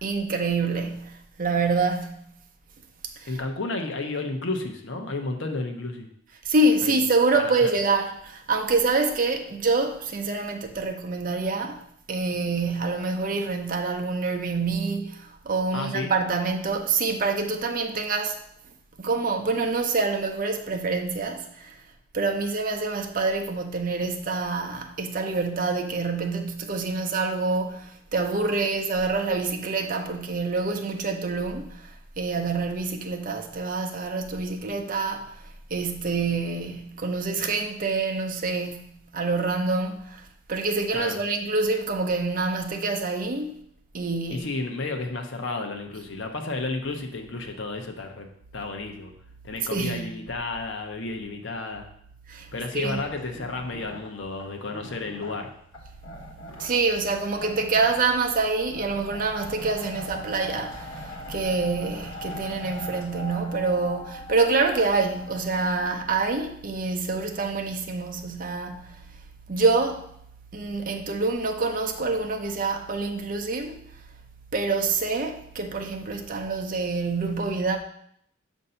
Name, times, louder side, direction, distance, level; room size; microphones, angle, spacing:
voice 1, 0.0-2.2 3.2-3.4 6.4-18.4 19.0-21.8 22.1-35.4 35.7-43.6 43.9-44.5 49.7-50.1 52.3-52.5 52.7-53.0 56.6-69.0 69.5-70.1 70.5-73.8 74.5-77.8, right 3 dB, 40° right, 0.5 m, -26 dB
voice 2, 3.3-6.1 6.8-7.0 7.3-7.7 15.7-16.1 40.9-41.2 44.3-48.3 48.5-49.1 49.4-51.9 52.5-55.5, left 3 dB, 60° left, 0.7 m, -32 dB
sound 1, 52.8-63.5, equal, 85° left, 1.1 m, -43 dB
sound 2, 59.9-65.9, left 1 dB, 20° left, 1.0 m, -42 dB
6.7 x 2.7 x 5.4 m
head